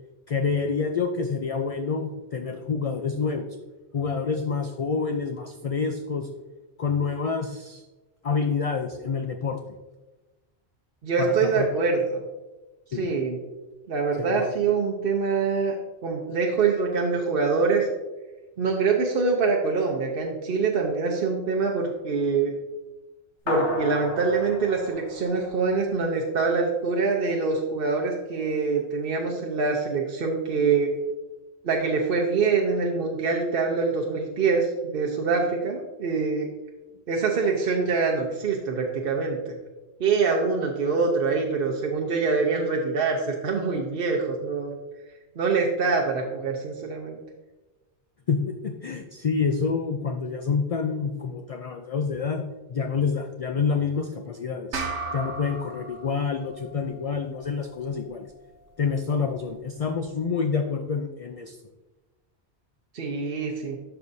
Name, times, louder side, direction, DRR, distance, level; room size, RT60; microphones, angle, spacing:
voice 1, 0.3-3.6 3.9-6.3 6.8-7.8 8.2-9.6 11.2-11.7 12.9-13.1 14.2-14.7 48.3-52.4 52.7-54.7 55.1-58.3 58.8-61.6, left 5 dB, 55° left, 5 dB, 0.4 m, -27 dB
voice 2, 11.0-12.2 12.9-13.4 13.9-15.7 16.0-17.9 18.6-22.5 23.5-30.9 31.6-36.5 37.1-39.6 40.0-44.8 45.4-47.2 62.9-63.8, right 4 dB, 55° right, 0 dB, 0.9 m, -25 dB
sound 1, 23.5-26.2, left 2 dB, 80° left, 1.4 m, -33 dB
sound 2, 54.7-59.5, right 3 dB, 90° right, 1.1 m, -38 dB
12.5 x 4.8 x 2.7 m, 1.1 s
omnidirectional pair, 1.1 m